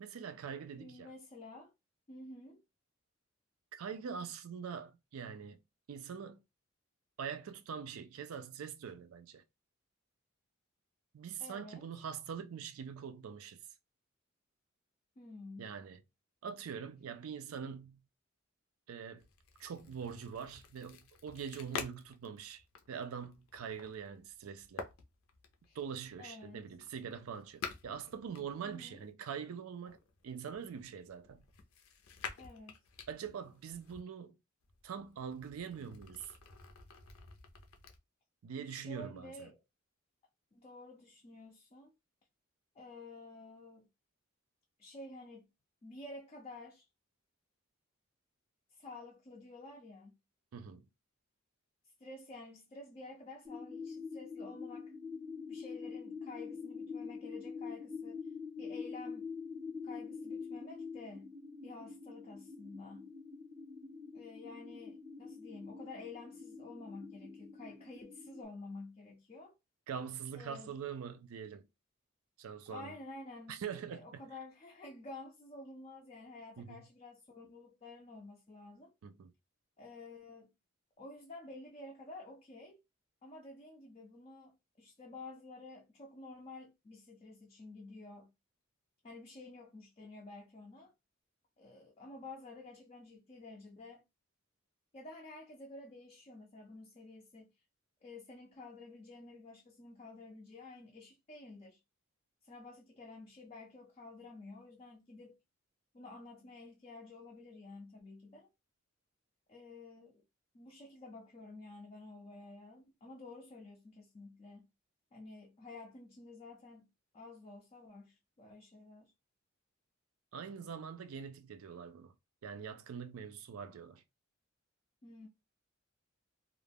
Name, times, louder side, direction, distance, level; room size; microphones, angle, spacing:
voice 1, 0.0-1.1 3.7-5.6 5.9-6.4 7.2-9.4 11.1-13.6 15.6-16.0 16.4-18.0 18.9-19.3 19.6-24.9 25.7-30.0 30.2-31.4 33.1-34.3 34.8-36.3 38.4-39.5 50.5-50.9 69.9-71.7 72.4-72.9 73.5-74.2 76.6-76.8 79.0-79.3 120.3-122.1 122.4-124.0, right 7 dB, 85° right, 0.4 m, -44 dB
voice 2, 0.8-1.7 2.1-2.6 11.4-11.9 15.2-15.7 25.6-25.8 26.2-26.6 28.6-29.0 32.4-32.8 38.7-39.6 40.5-41.9 42.8-43.9 44.8-45.5 45.8-46.8 48.7-50.1 52.0-54.9 55.5-58.3 58.6-59.3 59.8-61.3 61.6-63.1 64.1-69.5 70.3-70.8 72.7-73.6 73.9-78.9 79.8-80.6 81.0-82.8 83.2-88.3 89.0-90.9 91.6-94.0 94.9-97.5 98.0-101.8 102.4-105.4 105.9-108.5 109.5-110.2 110.5-114.7 115.1-116.9 117.1-119.1 125.0-125.3, left 2 dB, 30° left, 0.4 m, -51 dB
caja de gafas, 19.2-29.1 29.8-34.0 34.6-38.0, left 5 dB, 85° left, 0.5 m, -50 dB
sound 1, 53.4-68.4, left 5 dB, 35° right, 0.6 m, -45 dB
2.3 x 2.1 x 3.3 m
head